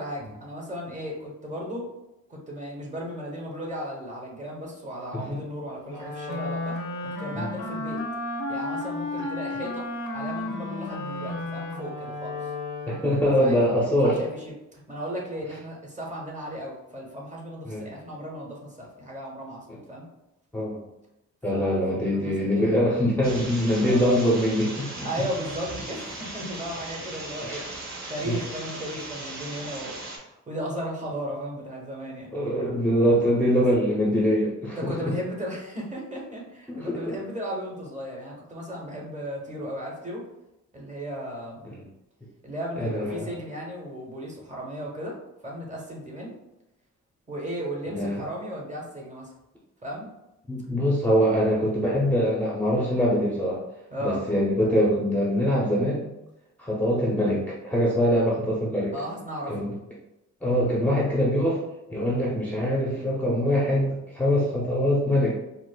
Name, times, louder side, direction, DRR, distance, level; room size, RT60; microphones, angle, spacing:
voice 1, 0.0-1.9 2.3-8.0 8.5-9.9 10.1-12.5 13.4-13.6 14.0-20.1 21.5-22.8 23.8-24.2 25.0-30.0 30.5-32.3 33.5-33.6 34.8-40.3 40.7-41.6 42.4-45.2 45.4-46.3 47.3-49.3 49.8-50.1 53.9-54.2 58.9-59.6, equal, 25° right, -2 dB, 1.0 m, -35 dB
Wind instrument woodwind instrument, 5.9-13.3, left 2 dB, 75° left, 0.7 m, -33 dB
voice 2, 12.9-14.2 17.7-17.9 19.7-19.8 20.5-20.8 21.4-25.1 27.4-27.6 28.2-28.4 32.3-35.1 36.7-37.0 41.6-41.8 42.8-43.3 47.9-48.2 50.5-53.6 54.0-56.1 56.6-58.9 59.5-59.7 60.4-61.6 61.9-65.4, equal, 5° left, -6 dB, 0.6 m, -23 dB
sound 1, 23.2-30.2, right 2 dB, 60° right, 0.9 m, -38 dB
4.9 x 2.0 x 2.2 m, 0.91 s
cardioid pair, 115°, 30 cm